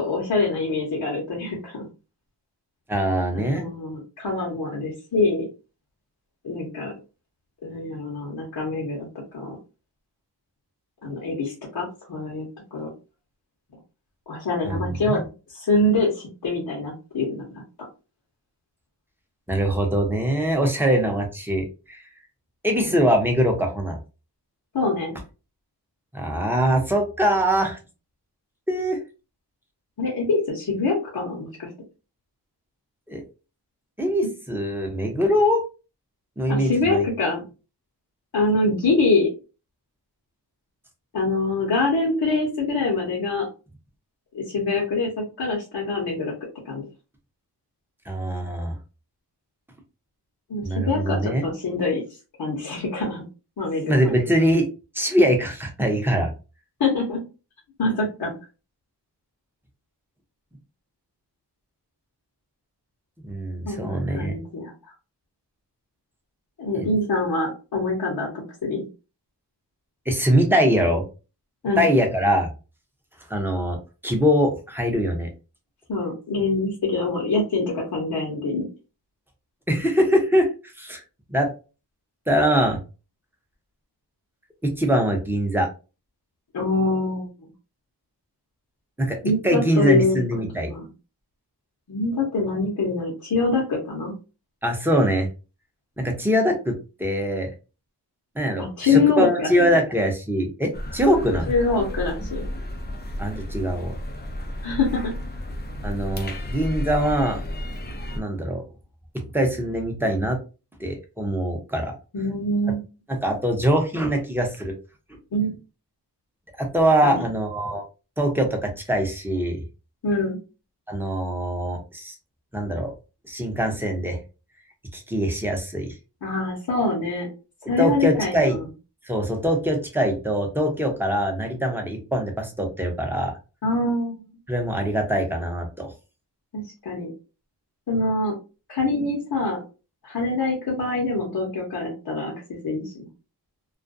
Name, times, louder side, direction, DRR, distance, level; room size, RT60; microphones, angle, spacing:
voice 1, 0.0-1.9 3.3-5.5 6.4-6.9 7.6-9.1 9.3-9.6 11.0-12.9 14.3-15.2 15.5-17.6 24.7-25.2 30.0-31.7 36.5-37.4 38.3-39.3 41.1-43.5 44.3-45.1 45.4-46.3 46.6-46.8 50.5-52.0 52.4-53.2 53.6-54.0 56.8-57.2 57.8-58.4 63.7-64.7 66.6-68.8 71.6-71.9 75.9-78.7 86.5-87.3 89.2-90.2 90.5-90.8 91.9-94.1 98.6-99.5 101.5-102.4 104.6-105.0 112.1-112.8 115.3-115.5 117.0-117.2 120.0-120.4 126.2-127.3 127.7-128.6 133.6-134.2 136.5-137.1 137.9-138.3 138.7-139.6 140.0-142.3 142.6-143.1, left 3 dB, 60° left, -3 dB, 0.8 m, -24 dB
voice 2, 2.9-3.6 14.6-15.2 19.5-22.0 22.6-24.0 26.1-27.8 28.7-29.0 33.1-33.2 34.0-35.6 36.4-37.0 48.1-48.7 50.6-51.5 53.9-54.7 54.9-56.3 63.2-64.4 66.8-66.9 70.1-71.0 71.8-72.5 73.3-73.8 74.0-75.3 79.7-80.5 80.8-81.0 81.3-81.5 82.3-82.8 84.6-85.7 89.0-89.2 89.4-90.7 94.6-95.3 96.0-96.7 97.0-97.5 98.3-101.5 103.2-103.9 105.8-107.4 108.1-108.6 109.3-110.4 110.8-111.9 113.1-114.7 116.6-117.8 118.2-119.6 120.9-122.2 122.5-122.9 123.3-124.2 124.9-125.9 127.8-128.6 129.0-133.3 134.5-135.9, equal, 5° right, 2 dB, 0.7 m, -23 dB
sound 1, 100.7-108.2, left 1 dB, 25° left, 0.5 m, -32 dB
2.4 x 2.2 x 2.5 m, 0.31 s
wide cardioid pair, 65°, 41 cm